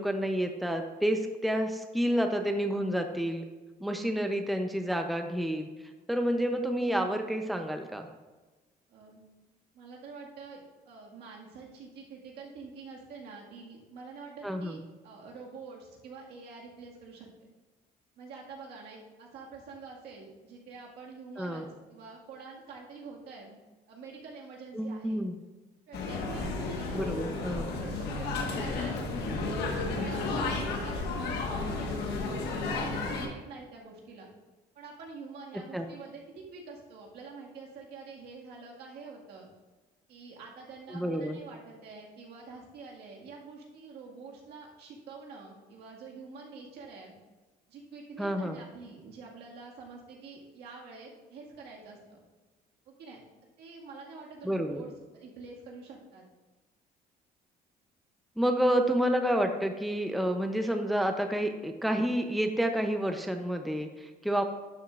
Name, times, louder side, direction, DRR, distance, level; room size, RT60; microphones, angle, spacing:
voice 1, 0.0-3.5 3.8-5.7 6.1-8.1 14.4-14.8 21.4-21.7 24.7-25.3 26.9-27.7 35.7-35.9 40.9-41.4 48.2-48.6 54.4-54.8 58.4-64.4, equal, ahead, 5 dB, 0.6 m, -29 dB
voice 2, 8.9-9.2 9.7-17.3 18.2-23.6 23.9-25.2 25.9-27.3 27.7-29.4 29.8-34.3 34.8-39.5 40.1-47.2 47.7-52.2 52.9-53.2 53.6-56.2, right 4 dB, 75° right, -2 dB, 1.9 m, -47 dB
sound 1, 25.9-33.3, left 3 dB, 75° left, 1.5 m, -32 dB
11.5 x 7.2 x 2.5 m, 1.2 s
cardioid pair, 110°, 17 cm